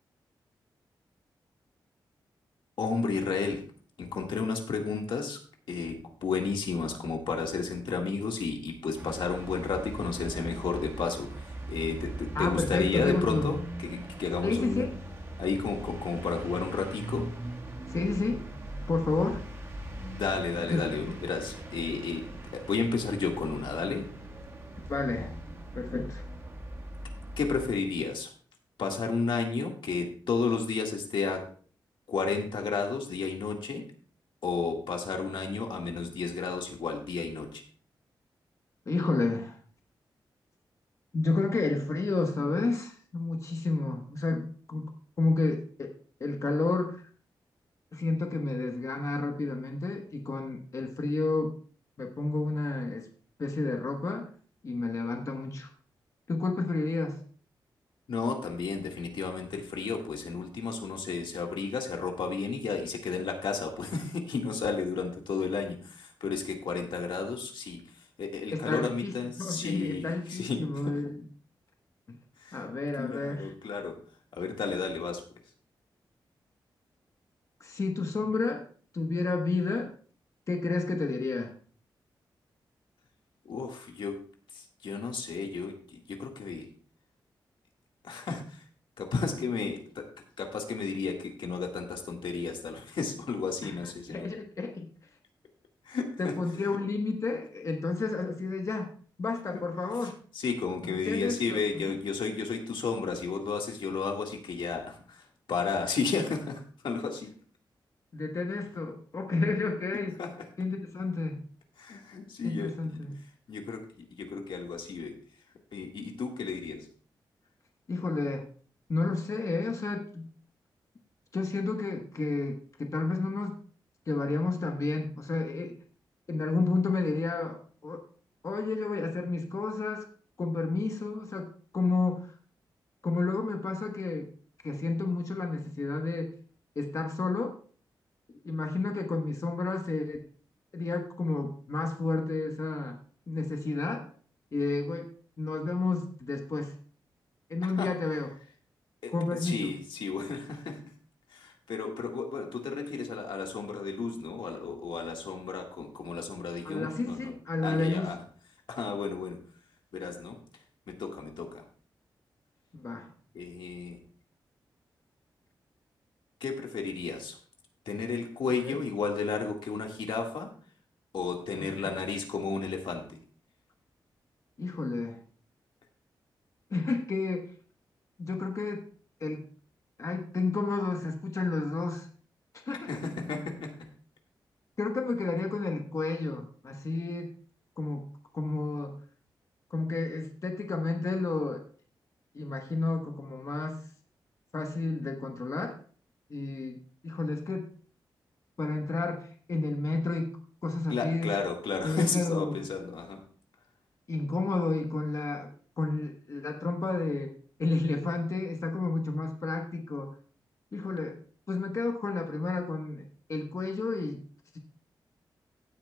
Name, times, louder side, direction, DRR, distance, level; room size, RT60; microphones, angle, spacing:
voice 1, 2.8-3.6 4.0-5.4 5.7-14.9 15.4-17.3 20.2-24.1 27.4-28.3 28.8-31.5 32.1-33.8 34.4-37.6 58.1-70.9 72.4-72.6 73.0-74.0 74.3-75.2 83.5-84.3 84.5-86.7 88.0-88.6 89.0-90.1 90.4-94.3 95.8-96.4 96.6-96.8 99.5-99.6 100.3-107.3 110.2-110.5 111.8-113.0 113.5-115.2 115.7-116.9 147.8-147.9 149.0-149.1 149.4-150.8 151.3-157.3 157.6-158.2 158.7-159.4 159.9-160.4 160.9-161.7 163.3-164.0 166.4-167.4 167.9-170.5 171.1-173.2 182.9-183.9 200.9-203.2, left 5 dB, 80° left, 2 dB, 1.8 m, -33 dB
sound 1, 8.9-27.7, right 1 dB, 35° right, 1.6 m, -40 dB
voice 2, 12.3-13.5 14.4-15.0 17.9-18.4 18.9-19.4 20.7-20.8 24.9-25.3 25.7-26.2 38.9-39.6 41.1-45.9 46.2-47.0 47.9-51.5 52.0-53.1 53.4-54.3 54.6-55.7 56.3-57.2 68.5-71.2 72.1-72.2 72.5-73.5 77.6-78.6 78.9-79.9 80.5-81.5 93.6-94.9 96.2-98.9 99.2-100.2 100.9-101.8 108.1-110.2 110.6-111.4 112.4-113.2 117.9-118.5 118.9-120.3 121.3-123.6 124.1-125.7 126.3-128.0 128.4-130.1 130.4-131.5 131.7-132.3 133.0-134.3 134.6-136.3 136.7-137.5 138.4-140.2 140.7-143.0 143.3-144.1 144.5-145.1 145.4-146.7 147.5-148.3 149.1-149.7 156.6-158.1 162.7-163.1 168.6-168.8 171.6-171.9 174.6-175.2 176.7-177.5 178.2-178.8 179.2-179.5 180.0-182.1 182.6-183.0 184.8-187.3 187.8-188.1 188.3-189.0 189.7-191.6 192.3-193.8 194.5-195.7 196.3-196.8 197.0-197.7 198.6-200.4 200.6-201.3 201.8-202.6 204.1-205.5 205.8-207.3 207.6-210.1 210.7-211.2 211.5-214.2, left 3 dB, 40° left, 3 dB, 1.2 m, -31 dB
16.0 x 8.7 x 2.3 m, 0.43 s
wide cardioid pair, 160°, 8 cm